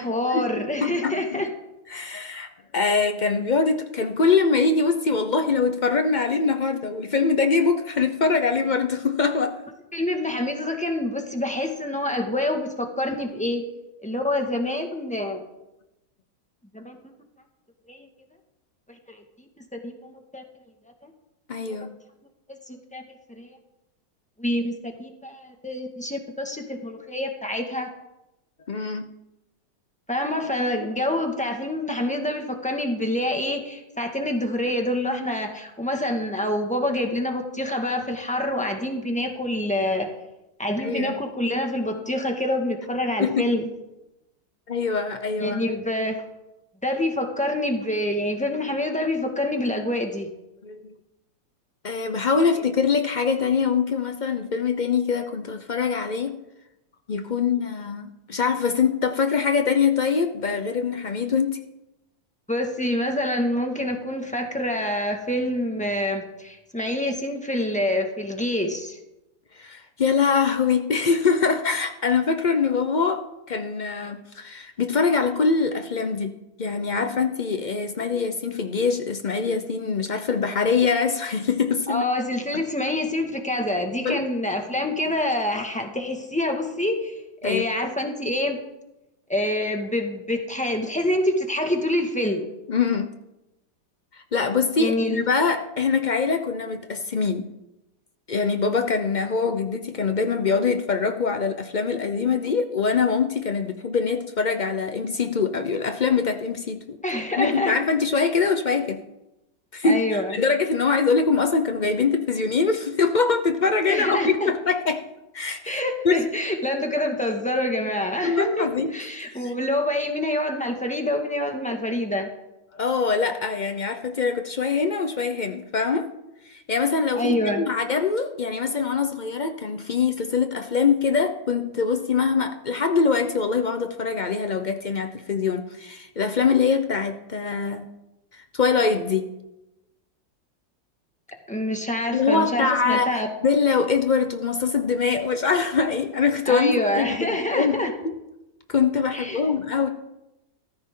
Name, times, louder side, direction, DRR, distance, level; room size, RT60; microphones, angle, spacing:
voice 1, 0.0-1.5 9.9-13.6 14.0-15.4 16.7-17.0 17.9-18.1 19.1-20.4 21.0-21.1 21.7-21.8 22.5-23.0 23.3-23.6 24.4-27.9 30.1-40.1 40.6-43.7 45.4-46.2 46.8-50.3 62.5-69.0 81.9-87.1 87.4-88.6 89.3-92.5 94.8-95.2 107.0-107.8 109.8-110.4 113.9-114.5 115.7-122.3 127.1-127.7 141.5-143.3 146.5-147.9 149.1-149.5, left 1 dB, 5° left, 3 dB, 1.7 m, -26 dB
voice 2, 0.8-1.4 1.9-9.6 21.5-21.9 28.7-29.1 40.8-41.1 43.2-43.5 44.7-45.8 50.6-50.9 51.8-56.4 57.1-61.6 69.5-73.2 73.5-76.3 76.6-82.0 84.0-84.2 87.4-87.7 92.7-93.1 94.1-97.4 98.3-107.0 107.3-109.0 109.7-115.0 115.3-116.2 118.2-118.9 119.3-119.5 122.7-126.1 126.5-137.9 138.3-139.3 142.1-143.1 143.4-148.1 148.7-149.9, left 5 dB, 80° left, 7 dB, 0.4 m, -23 dB
18.0 x 14.5 x 3.8 m, 0.96 s
omnidirectional pair, 2.1 m